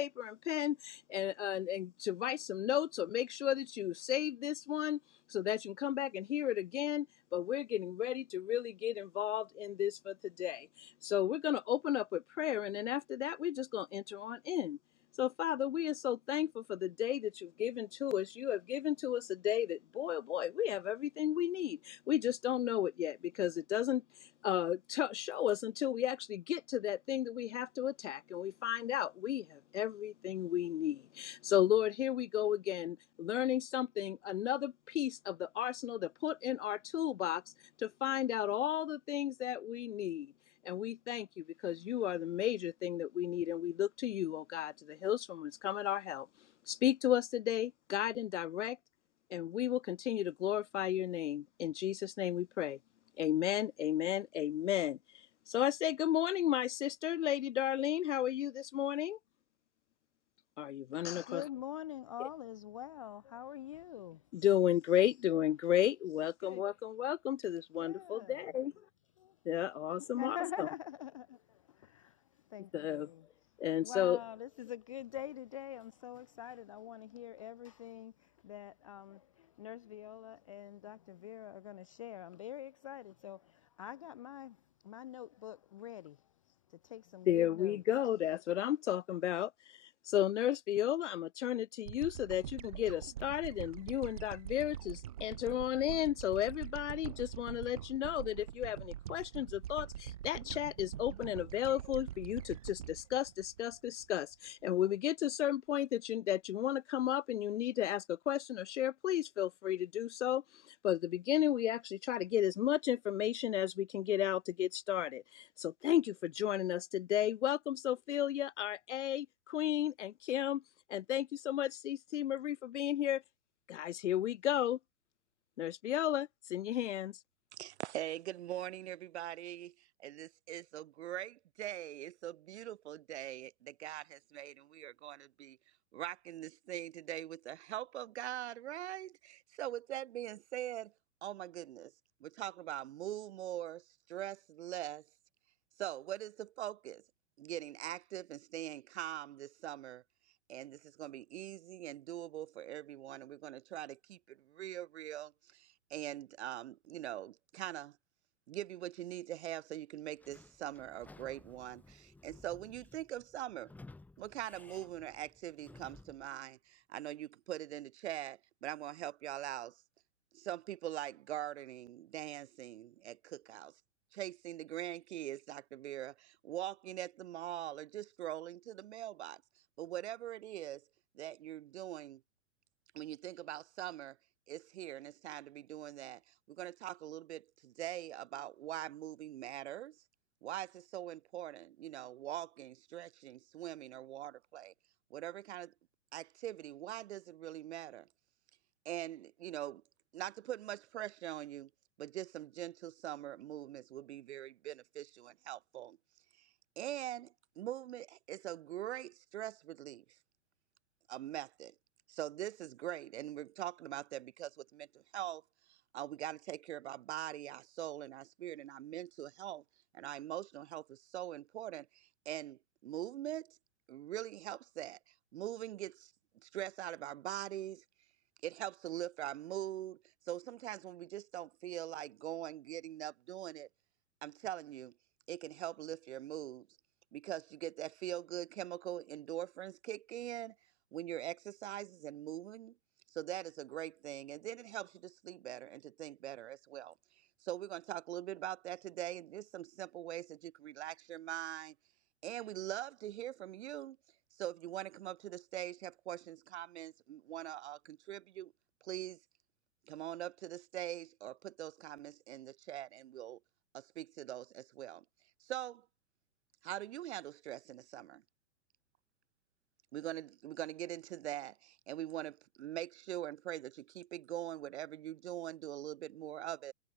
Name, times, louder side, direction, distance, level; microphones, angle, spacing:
voice 1, 0.0-5.0 5.3-7.1 7.3-14.8 15.2-37.4 37.8-40.3 40.6-46.3 46.7-48.8 49.3-52.8 53.2-59.2 60.6-61.4 62.2-62.3 64.3-68.7 69.4-70.7 72.7-73.1 73.6-74.2 87.3-120.6 120.9-123.2 123.7-124.8 125.6-127.2, left 11 dB, 50° left, 0.9 m, -34 dB
voice 2, 60.9-64.2 66.4-66.6 67.8-68.5 70.0-72.2 72.5-73.2 73.8-86.2 86.7-87.8 88.5-88.6, left 12 dB, 25° left, 0.6 m, -46 dB
sound 1, 91.9-104.3, right 11 dB, 25° right, 0.6 m, -44 dB
voice 3, 127.5-135.6 135.9-140.9 141.2-141.9 142.2-145.1 145.8-147.0 147.4-150.0 150.5-158.0 158.5-163.7 164.2-169.8 170.3-173.7 174.1-179.4 179.8-180.8 181.1-182.2 182.9-184.2 184.5-190.0 190.4-194.7 195.1-195.7 196.1-198.1 198.9-199.8 200.1-201.7 202.0-206.0 206.4-206.5 206.8-210.0 211.1-211.7 212.1-215.4 215.7-219.6 219.9-223.6 223.9-226.1 226.4-227.8 228.4-233.7 234.2-234.9 235.3-236.7 237.1-240.6 240.9-242.7 243.1-246.9 247.4-251.8 252.2-254.0 254.4-258.5 258.8-259.2 259.9-263.4 263.7-265.0 265.4-265.9 266.6-268.2 269.9-276.7, right 13 dB, 45° right, 2.0 m, -43 dB
Sliding door / Squeak, 160.2-166.3, left 2 dB, 5° left, 3.0 m, -57 dB
hypercardioid pair, 160°, 45 cm